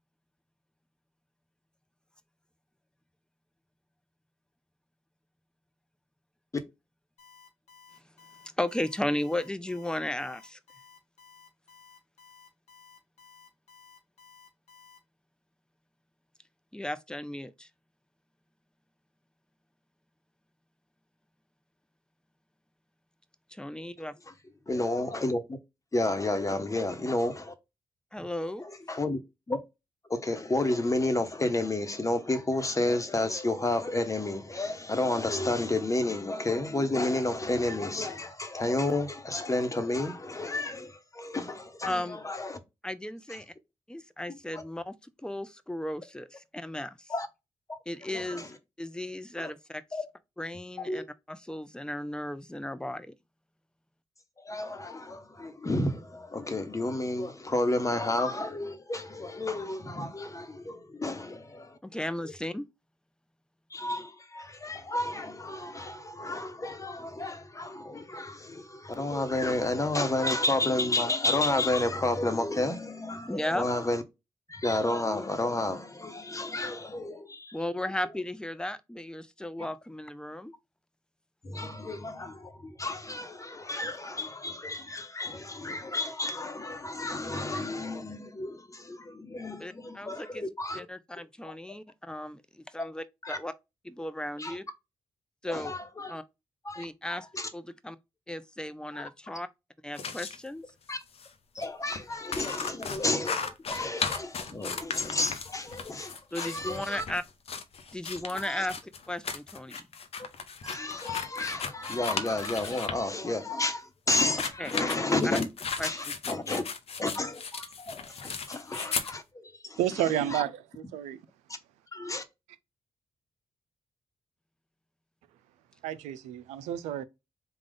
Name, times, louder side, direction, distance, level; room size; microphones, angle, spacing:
Alarm, 7.2-15.0, left 8 dB, 80° left, 1.4 m, -55 dB
voice 1, 8.6-10.6 16.7-17.7 23.5-24.1 28.1-28.7 41.8-42.2 42.8-43.5 43.9-47.1 47.9-48.5 48.8-49.8 50.4-53.1 61.8-62.7 73.3-73.7 77.5-80.5 89.6-90.4 90.7-93.5 93.8-94.6 95.4-95.7 96.1-96.2 96.8-97.3 97.5-98.0 98.3-99.5 99.8-100.6 106.3-107.2 107.9-109.8 114.6-114.7 115.2-115.4 115.8-116.1, left 1 dB, 5° left, 0.6 m, -35 dB
voice 2, 24.7-25.6 25.9-27.5 28.6-29.2 29.5-29.6 30.1-42.6 43.3-43.4 44.3-44.6 47.1-47.3 47.7-47.8 48.1-48.5 49.4-49.5 49.9-50.0 50.8-51.1 54.4-61.8 62.2-62.3 63.7-74.0 74.5-77.6 81.4-90.8 91.4-91.5 93.2-93.4 94.4-94.6 95.5-96.2 96.6-96.8 97.3-97.5 98.9-99.1 100.9-101.0 101.5-107.0 108.1-108.7 110.2-110.3 110.6-115.5 115.8-116.6 117.0-119.8 120.3-120.4 121.9-122.2, left 2 dB, 30° left, 1.1 m, -31 dB
sound 1, 99.9-100.4 101.2-101.3 101.6-101.7 101.9-113.0 114.2-119.2, left 5 dB, 60° left, 0.7 m, -36 dB
voice 3, 119.8-121.2 125.8-127.0, right 11 dB, 90° right, 0.4 m, -30 dB
3.7 x 2.3 x 3.6 m
supercardioid pair, 45°, 11 cm